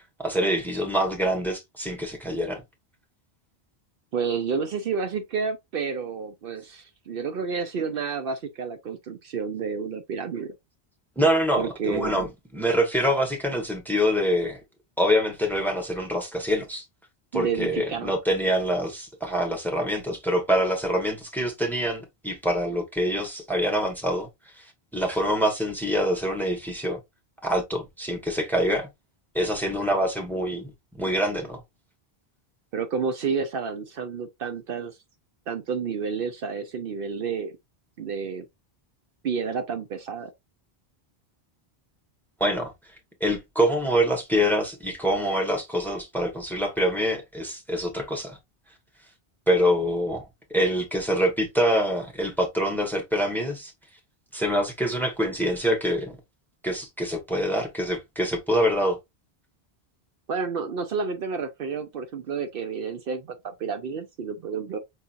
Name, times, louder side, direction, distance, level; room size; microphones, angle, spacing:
voice 1, 0.2-2.6 11.2-14.6 15.0-16.8 17.3-24.3 24.9-27.0 27.4-28.9 29.3-30.7 31.0-31.6 42.4-42.7 43.2-48.4 49.5-50.2 50.5-53.7 54.3-56.1 56.6-59.0, equal, ahead, 0.9 m, -25 dB
voice 2, 4.1-10.5 11.6-12.3 17.3-18.1 32.7-35.0 35.5-37.5 38.0-38.5 39.2-40.3 60.3-64.8, right 5 dB, 65° right, 0.7 m, -30 dB
5.5 x 2.8 x 2.4 m
omnidirectional pair, 1.1 m